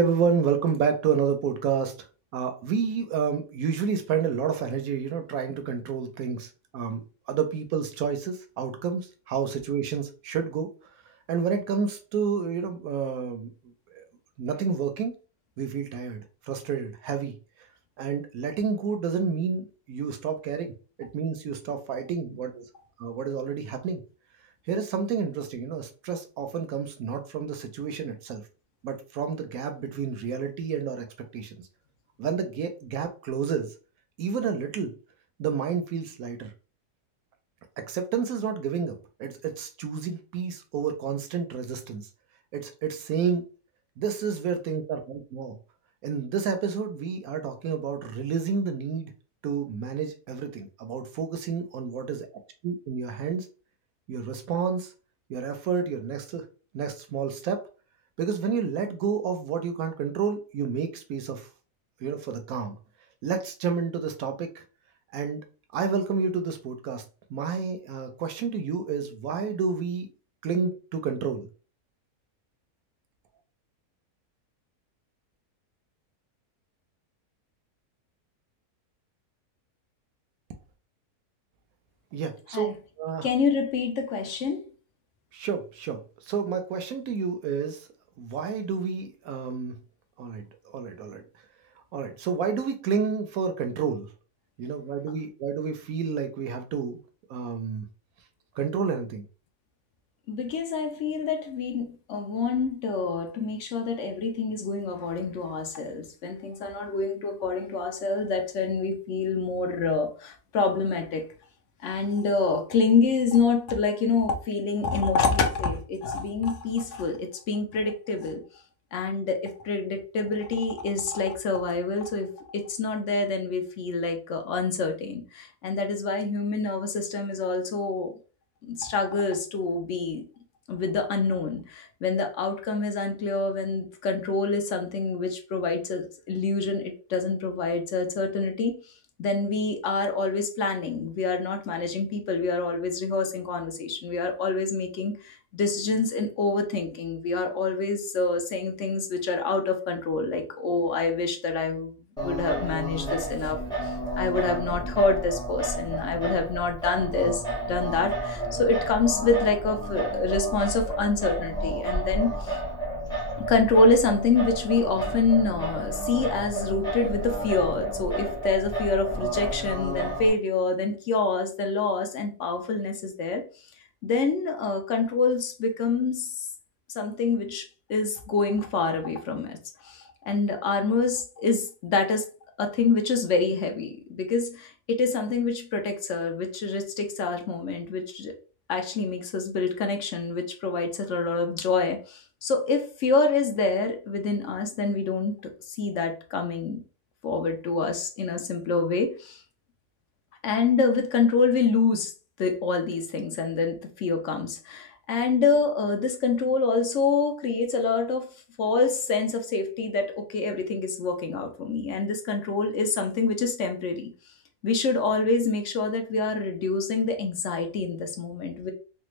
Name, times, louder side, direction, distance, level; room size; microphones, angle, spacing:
voice 1, 0.0-2.1 2.3-7.0 7.3-10.7 11.3-13.5 13.9-14.0 14.4-15.1 15.6-17.3 18.0-20.7 21.0-22.6 23.0-24.0 24.7-28.4 28.8-31.1 31.3-31.6 32.2-33.7 34.2-34.9 35.4-36.5 37.8-42.1 42.5-43.4 44.0-45.6 46.0-49.1 49.4-52.3 52.6-53.5 54.1-54.9 55.3-56.5 56.7-57.7 58.2-61.5 62.0-62.7 63.2-64.6 65.1-65.4 65.7-67.0 67.3-70.1 70.4-71.5 82.1-83.3 85.3-86.0 86.3-87.9 88.2-89.7 90.2-90.4 90.7-91.2 91.9-94.1 94.6-97.0 97.3-97.9 98.6-99.3, right 6 dB, 75° right, 1.0 m, -29 dB
voice 2, 83.2-84.6 100.3-111.2 111.8-118.4 118.9-128.2 128.7-130.2 130.7-138.8 139.2-152.0 152.2-153.6 154.2-162.5 163.4-173.4 174.0-176.5 177.0-177.6 177.9-179.6 179.8-182.2 182.6-188.3 188.7-195.3 195.7-196.8 197.2-199.4 200.4-202.1 202.4-208.3 208.6-214.1 214.6-218.7, left 4 dB, 60° left, 0.9 m, -26 dB
Singing, 152.2-170.3, right 1 dB, 5° left, 0.6 m, -31 dB
3.3 x 2.2 x 3.0 m
omnidirectional pair, 1.6 m